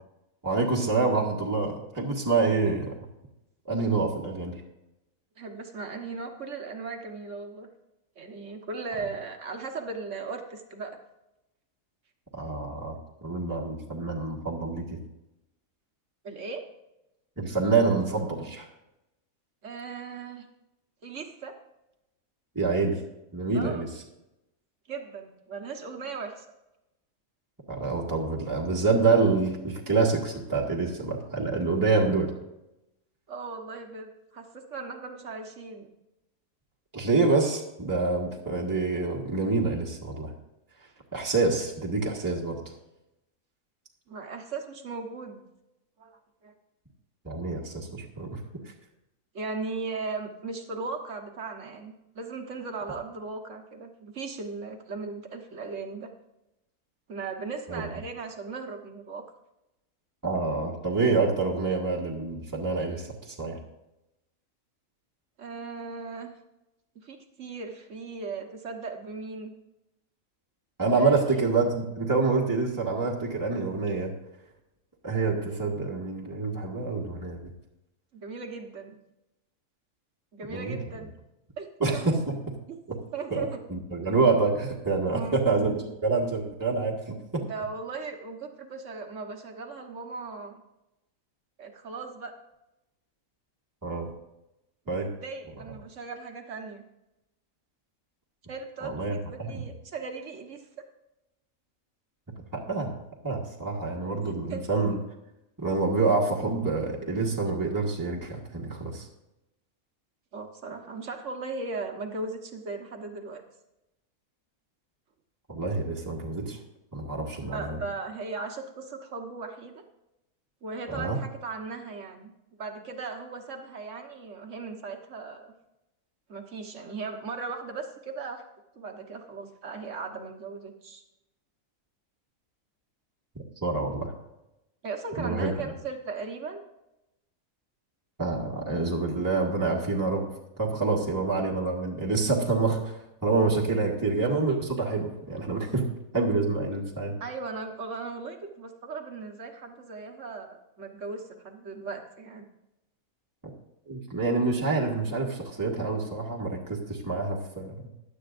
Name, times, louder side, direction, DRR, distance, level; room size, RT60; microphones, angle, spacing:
voice 1, 0.4-2.9 3.6-4.6 12.3-15.0 17.4-18.7 22.5-23.0 23.3-23.9 27.7-32.3 36.9-40.3 41.1-42.6 47.2-48.4 57.7-57.8 60.2-63.6 70.8-74.1 75.0-77.4 80.5-80.8 81.8-82.4 83.3-87.4 93.8-94.1 94.9-95.1 98.8-99.6 102.5-102.9 103.2-105.0 105.6-109.1 115.5-116.6 116.9-117.8 120.9-121.2 133.3-134.1 135.2-135.7 138.2-140.3 140.6-145.9 146.1-147.2 153.9-157.9, right 3 dB, 15° right, -4 dB, 1.6 m, -27 dB
voice 2, 5.4-7.7 8.2-11.0 16.2-16.6 19.6-20.4 21.0-21.5 23.5-23.8 24.9-26.5 33.3-35.9 44.1-45.4 46.0-46.5 49.3-56.1 57.1-59.2 65.4-66.4 67.0-69.5 70.9-71.2 78.1-79.0 80.3-81.1 81.6-82.1 82.7-82.8 83.1-83.6 85.1-85.3 87.4-90.6 91.6-92.3 94.9-96.8 98.5-100.6 104.5-104.6 110.3-113.4 117.4-119.8 120.6-122.3 122.6-125.5 126.3-128.4 128.7-131.0 134.8-136.6 147.2-152.5, right 4 dB, 60° right, 4 dB, 1.6 m, -37 dB
16.5 x 11.5 x 2.6 m, 0.91 s
omnidirectional pair, 1.5 m